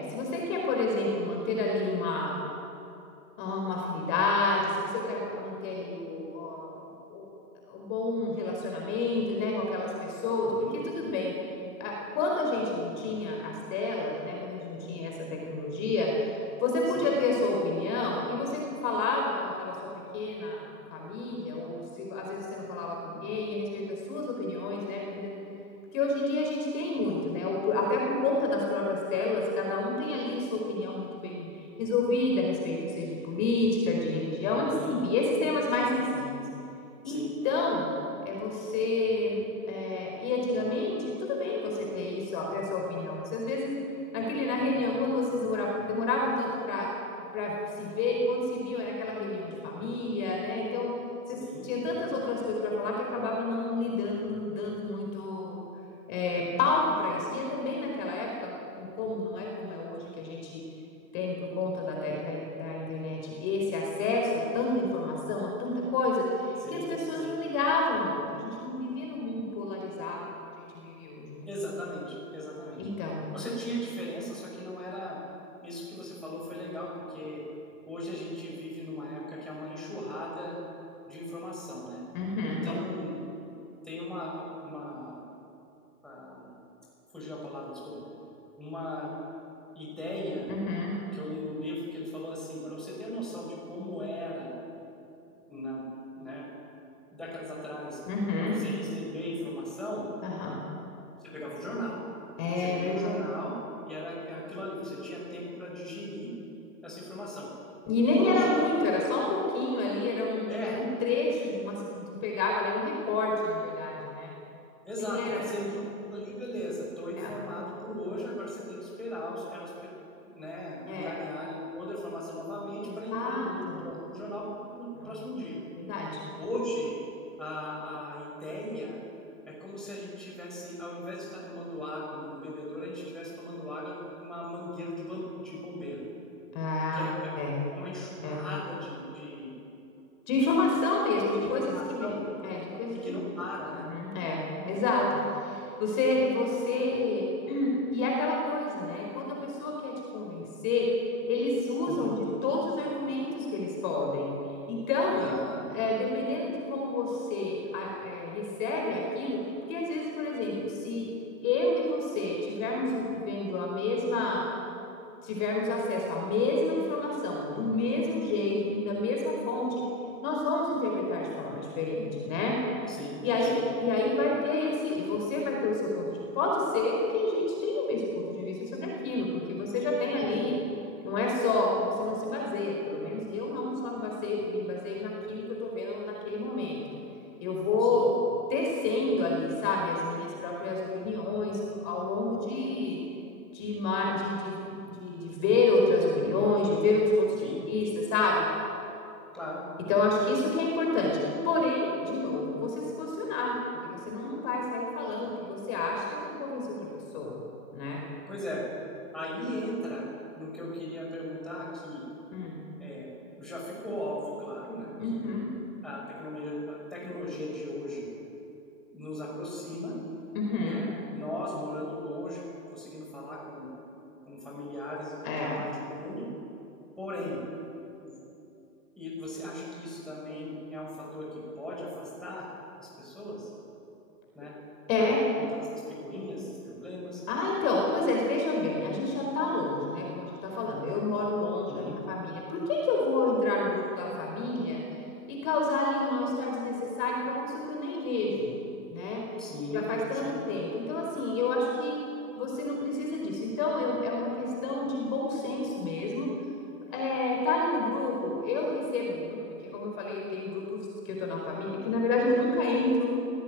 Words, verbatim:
Se você quer, por exemplo, manter ali uma, uma afinidade, se você quer manter um bom relacionamento, né, com aquelas pessoas, porque tudo bem, quando a gente não tinha as telas, né, quando a gente não tinha essa tecnologia, você podia ter a sua opinião e você falava com aquela sua pequena família, ou se, às vezes você não falava com ninguém, a respeito das suas opiniões, né? Porque hoje em dia a gente tem muito, né? Até por conta das próprias telas, cada um tem ali sua opinião muito bem resolvida a respeito, seja de política, de religião, enfim, e esses temas mais sensíveis. Então, é você. É, e antigamente, tudo bem você ter isso, ó, ter a sua opinião. Você, às vezes, naquele, na reunião, quando vocês demoravam, demoravam tanto para se ver, quando se viu era aquela reunião de família, né? Então, vocês tinham tantas outras coisas para falar que acabavam não lidando, não dando muito. É, palco para isso, e também naquela época, como não é como é hoje, que a gente tem por conta da, da, da internet esse acesso a tanta informação, a tanta coisa, que as pessoas não ligavam, a gente não vivia num mundo polarizado como a gente vive hoje. Exatamente, exatamente. Então, você tinha diferença, só que não era. Isso que você falou foi legal, porque hoje a gente vive numa época que é uma enxurrada de informação, né? Uhum. Então, tem uma. Fugiu a palavra, desculpa, uma ideia uhum. que eu li no livro, que ele falou assim, para você ter noção de como era na, né, décadas atrás, uhum. você receber informação, uhum. você pegava o jornal, é. você pegava o jornal e era aquilo ali, você tinha tempo para digerir essa informação. E nem era muito, era só um pouquinho ali, era um, é. um trecho, de uma, tu pegava, era um recorte, na verdade, né? Exato, você beleza, estou informado por hoje, agora você tem que esperar os caras né, ganharem toda a informação novamente para entrar no jornal no próximo dia. Verdade. Hoje, a, a ideia é como se a gente tivesse, ao invés de estar tomando água no bebedouro, a gente estivesse tomando água com uma mangueira de, de bombeiro. Ah, é, é uma enxurrada é. de, de... de informação mesmo, de coisas que não, é, de coisas que não para, né? É, exato. Você, você, e é aquela coisa, né? Quando a pessoa quer te convencer, eles usam de todos os argumentos que eles podem. Então, é, dependendo de como você é, recebe aquilo, porque às vezes, por exemplo, se eu e você estivermos vendo a mesma, tivermos acesso à mesma informação, do mesmo jeito, da mesma fonte, nós vamos interpretar de forma diferente, né? Sim. E aí, e aí vai ter esse, você vai ter o seu ponto de vista. Pode ser que a gente tenha o mesmo ponto de vista sobre aquilo, porque você já tem ali, não é só, você não se baseia, pelo menos eu não só me baseio, me baseio naquilo que eu estou vendo naquele momento. Eu vou tecendo ali, sabe, as minhas próprias opiniões ao longo de, de, de, de, de ver outras opiniões, de ver outros pontos de vista, sabe? Claro. Então, acho que isso que é importante. Porém, de novo, você se posicionar, porque você não vai sair falando o que você acha que convence outra pessoa, né? Pois é. Aí entra no que eu queria perguntar aqui. Hum. É, já ficou óbvio, claro, né? Uhum. A, tecnologia, a tecnologia de hoje nos aproxima. Uhum. Nós, morando longe, conseguindo falar com, com familiares e com é. do mundo. Porém, e você acha que isso também é um fator que pode afastar as pessoas? Né? É. Essas figurinhas, esses problemas. Ah, então, pois é, veja bem, a gente já está longe, né? Como a gente está falando, eu moro longe da minha família. Por que, que eu vou entrar no grupo da família e causar ali um mal-estar desnecessário para uma pessoa que eu nem vejo? Né? Sim. Já faz tanto tempo. Então, assim, eu acho que você não precisa disso. Então, é uma questão de bom senso mesmo. É, tá no grupo, eu recebo, porque como eu falei, tem grupos que eu estou na família, que na verdade eu nunca entro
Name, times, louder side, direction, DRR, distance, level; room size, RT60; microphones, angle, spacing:
voice 1, 0.0-2.3 3.4-6.7 7.1-7.3 7.7-19.8 20.1-25.3 25.9-31.5 31.8-36.4 37.0-37.9 38.2-39.4 39.7-43.7 44.1-46.9 47.3-50.9 51.3-55.7 56.1-58.3 58.7-60.6 61.1-71.4 72.8-73.2 82.1-82.7 90.5-90.9 98.1-98.5 100.2-100.6 102.4-102.9 107.9-114.3 115.0-115.8 117.2-117.3 120.9-121.1 122.8-123.8 125.0-125.1 125.8-126.2 136.5-137.0 137.4-137.6 138.2-138.4 140.3-142.1 142.4-143.2 143.9-154.3 154.7-155.3 155.7-159.4 159.7-161.1 161.4-164.4 165.2-169.8 170.2-172.5 173.2-173.5 173.8-180.5 181.0-186.8 187.4-188.1 188.5-193.0 193.5-198.5 199.9-203.6 203.8-206.9 207.1-207.4 207.7-208.0 212.3-212.6 215.0-215.5 220.3-220.8 225.2-225.6 234.9-235.2 237.3-244.8 245.3-248.5 248.9-249.2 249.7-252.0 252.4-256.3 256.9-259.4 259.6-263.1, left 3 dB, 30° left, 0 dB, 4.7 m, -29 dB
voice 2, 10.4-10.8 16.9-17.1 34.5-35.0 37.0-37.3 51.4-52.2 66.6-66.9 67.2-67.3 71.5-72.8 73.3-75.2 75.6-77.4 77.9-80.5 81.1-82.0 82.4-83.2 83.8-85.2 86.0-86.5 87.1-88.0 88.6-89.1 89.7-90.5 91.1-94.5 95.5-95.8 96.1-96.5 97.1-98.0 98.4-100.1 101.2-102.0 102.6-103.5 103.9-106.3 106.8-107.5 108.1-108.6 110.5-110.8 114.8-115.8 116.1-119.9 120.2-125.6 126.4-126.9 127.4-129.0 129.5-136.0 136.9-137.3 137.7-139.5 140.4-140.9 141.4-142.2 143.0-143.9 151.9-152.1 155.1-155.7 172.9-173.7 180.3-180.4 187.9-188.1 197.4-197.6 199.3-199.6 208.3-208.6 209.1-210.1 210.4-212.0 212.8-213.1 213.4-215.3 215.8-218.1 218.9-219.9 220.6-222.4 222.7-223.7 224.2-226.3 227.0-227.4 228.0-228.2 229.0-232.5 232.8-233.5 234.3-234.6 234.9-235.0 235.4-237.2 241.7-242.0 249.4-249.8 250.1-250.4, left 1 dB, ahead, -5 dB, 6.0 m, -38 dB
25.0 x 18.0 x 9.3 m, 2.8 s
hypercardioid pair, 155°, 47 cm